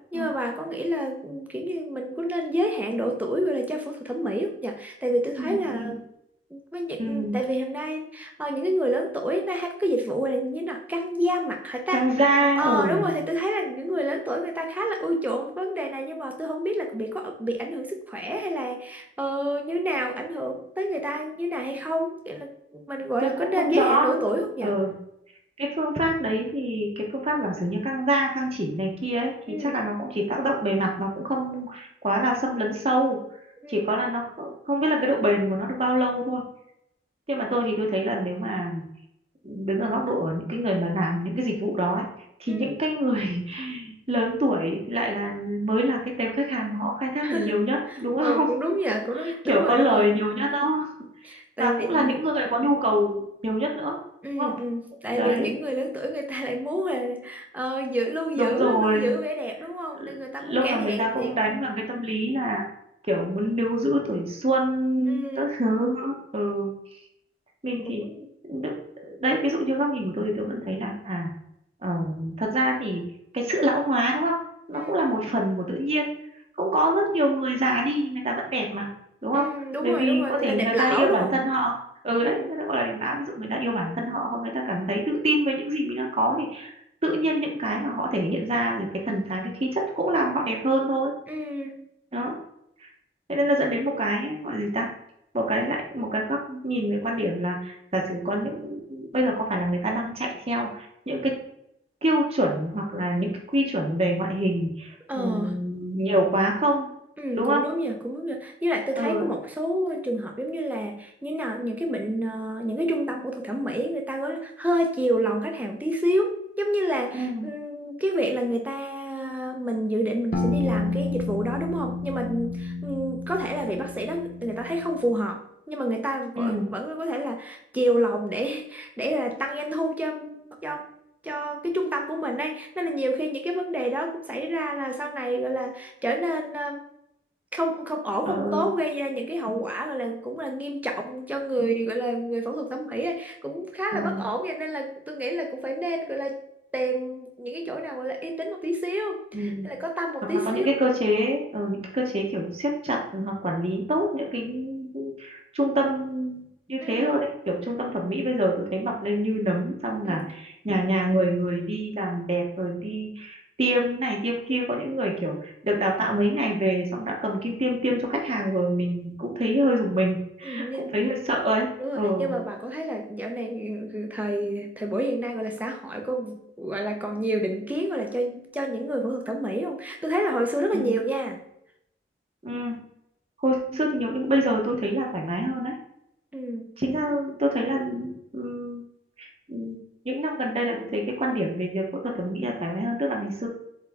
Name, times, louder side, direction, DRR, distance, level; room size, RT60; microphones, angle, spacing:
voice 1, 0.1-6.0 6.5-12.1 12.6-24.7 29.5-29.8 33.6-33.8 42.5-42.7 47.2-47.6 47.9-50.1 51.2-52.2 54.2-61.3 65.1-65.5 67.9-68.3 74.7-75.0 79.3-81.3 82.2-82.5 91.3-91.9 105.1-105.6 107.2-130.9 131.2-136.8 137.5-146.4 146.7-150.8 156.8-157.2 160.0-160.3 170.4-170.9 171.8-181.4 186.3-186.8 187.0-187.2, right 1 dB, 10° right, 2 dB, 0.8 m, -29 dB
voice 2, 5.5-5.9 7.0-7.4 11.9-13.1 23.2-24.2 24.6-24.9 25.6-33.2 33.7-36.4 37.3-38.8 39.4-42.0 42.4-48.5 49.2-50.9 51.2-54.0 54.4-54.5 55.1-55.5 58.4-59.1 59.9-60.1 60.4-62.6 63.1-66.7 67.6-68.1 68.4-71.3 71.8-73.0 73.3-74.4 74.7-76.1 76.6-78.9 79.2-79.5 79.8-81.7 82.0-86.7 87.0-91.1 92.1-92.4 92.8-92.9 93.3-94.9 95.3-101.4 102.0-106.9 107.3-107.6 109.0-109.2 117.1-117.5 126.4-126.7 138.3-138.7 143.9-144.3 149.3-149.7 150.3-170.7 170.9-172.3 180.7-180.9 182.4-182.8 183.4-185.8 186.8-188.8 189.2-189.8 190.0-193.5, right 1 dB, 35° right, 1 dB, 1.0 m, -26 dB
sound 1, 120.3-125.0, left 3 dB, 45° left, 1.0 m, -30 dB
7.5 x 3.7 x 3.5 m, 0.77 s
head